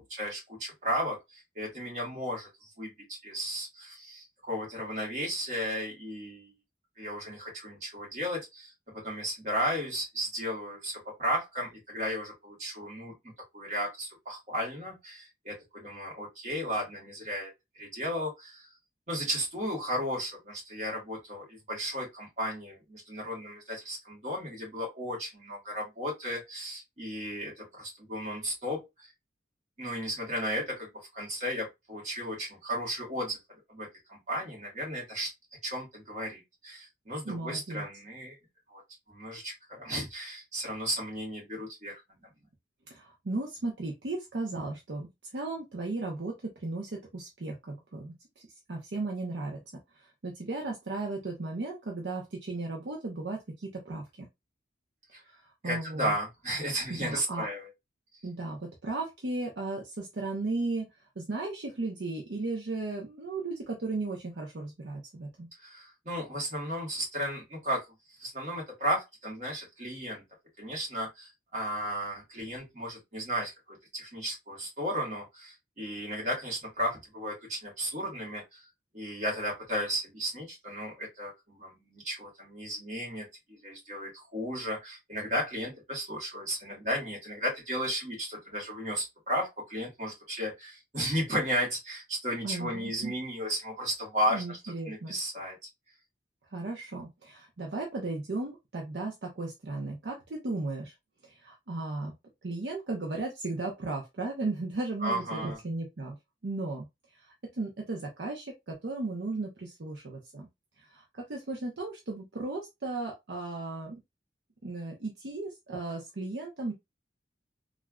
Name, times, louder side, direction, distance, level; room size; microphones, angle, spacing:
voice 1, 0.1-6.5 7.0-13.1 13.5-18.7 19.1-29.1 29.8-33.4 33.7-35.3 35.6-38.4 38.7-38.8 39.1-42.5 55.1-55.2 55.6-57.7 65.6-67.9 68.2-70.2 70.6-78.6 78.9-94.6 94.9-95.6 105.0-105.6, equal, 40° right, 1.6 m, -34 dB
voice 2, 37.3-37.8 42.9-49.6 50.2-54.3 55.6-56.1 56.9-57.5 58.2-60.9 61.2-65.5 92.4-93.1 94.3-95.2 96.5-100.9 101.2-102.1 102.4-106.1 106.4-106.9 107.2-110.5 110.9-114.0 114.6-116.7, right 2 dB, 75° right, 0.7 m, -35 dB
3.3 x 2.4 x 2.3 m
head